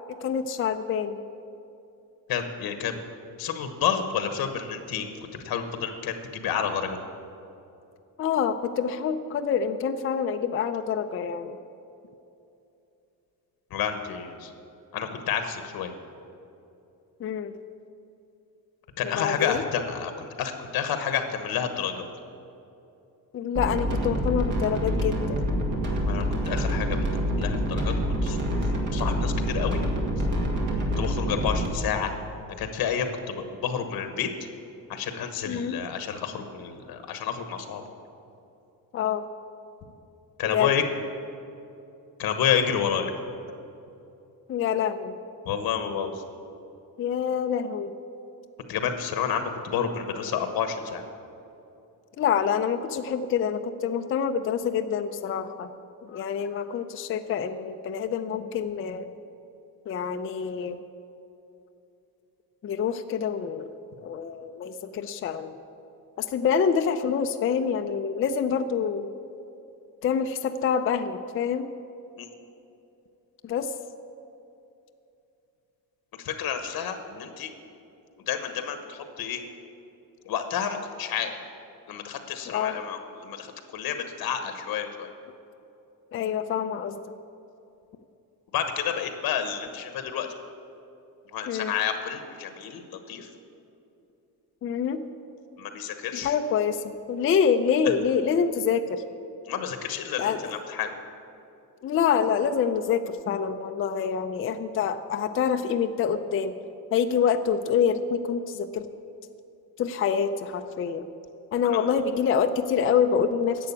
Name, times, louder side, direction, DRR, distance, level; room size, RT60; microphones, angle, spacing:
voice 1, 0.1-1.2 8.2-11.6 17.2-17.5 19.0-19.6 23.3-25.4 35.4-35.8 38.9-39.2 40.4-40.7 44.5-45.2 47.0-47.9 52.2-55.7 56.0-59.1 59.9-60.8 62.6-63.7 64.0-65.6 66.2-69.1 70.0-71.7 73.4-73.7 82.5-82.8 86.1-87.0 91.5-91.7 94.6-95.0 96.1-99.0 100.2-100.5 101.8-106.6 106.9-108.9 109.8-111.1 111.5-113.7, left 7 dB, 35° left, 8 dB, 0.5 m, -26 dB
voice 2, 2.3-3.0 3.4-7.0 13.7-14.5 14.9-15.9 19.0-22.1 26.1-27.9 28.2-28.4 28.9-29.8 31.0-32.1 32.6-34.3 34.9-37.8 40.4-40.9 42.2-43.1 45.4-46.2 48.7-51.0 72.2-72.3 76.2-77.5 78.3-79.4 80.2-81.3 81.9-85.1 88.5-90.3 91.3-93.3 95.6-96.3 99.4-100.9 111.6-111.8, left 8 dB, 85° left, 7 dB, 1.2 m, -30 dB
sound 1, 23.6-31.7, equal, 55° right, 2.0 m, -26 dB
11.5 x 7.9 x 8.3 m, 2.8 s
cardioid pair, 165°, 36 cm